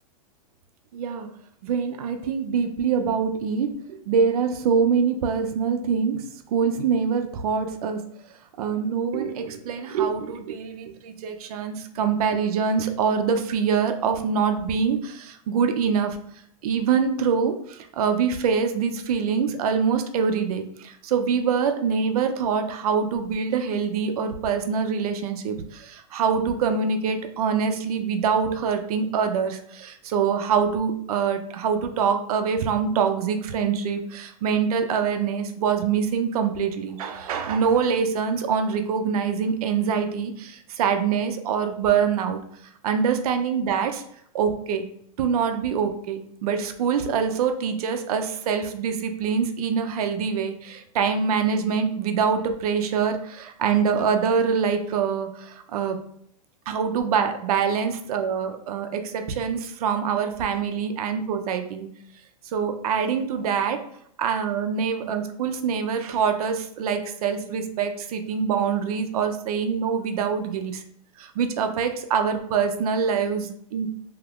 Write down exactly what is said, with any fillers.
Yeah, when I think deeply about it, there are so many personal things schools never taught us. Um, no one explained how to deal with rejections, comparisons, or the fear of not being good enough. Even though uh, we face these feelings almost every day, so we were never taught how to build healthy or personal relationships, how to communicate honestly without hurting others, so how to uh, how to talk away from toxic friendship. Mental awareness was missing completely. No lessons on recognizing anxiety, sadness, or burnout, understanding that's okay to not be okay. But schools also teaches us self disciplines in a healthy way, time management without pressure, and other like uh, uh, how to ba- balance uh, uh, exceptions from our family and society. So adding to that, uh, nev- uh, schools never taught us like self-respect, setting boundaries, or saying no without guilt, which affects our personal lives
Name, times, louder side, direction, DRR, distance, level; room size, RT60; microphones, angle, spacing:
voice 1, 0.9-1.3 1.6-6.2 6.5-8.0 8.6-16.2 16.6-42.4 42.8-44.0 44.3-44.8 45.2-56.0 56.7-61.9 62.5-63.8 64.2-70.8 71.2-73.9, right 6 dB, 70° right, 7 dB, 0.5 m, -24 dB
2.9 x 2.4 x 3.4 m, 0.68 s
hypercardioid pair, 140°, 20 cm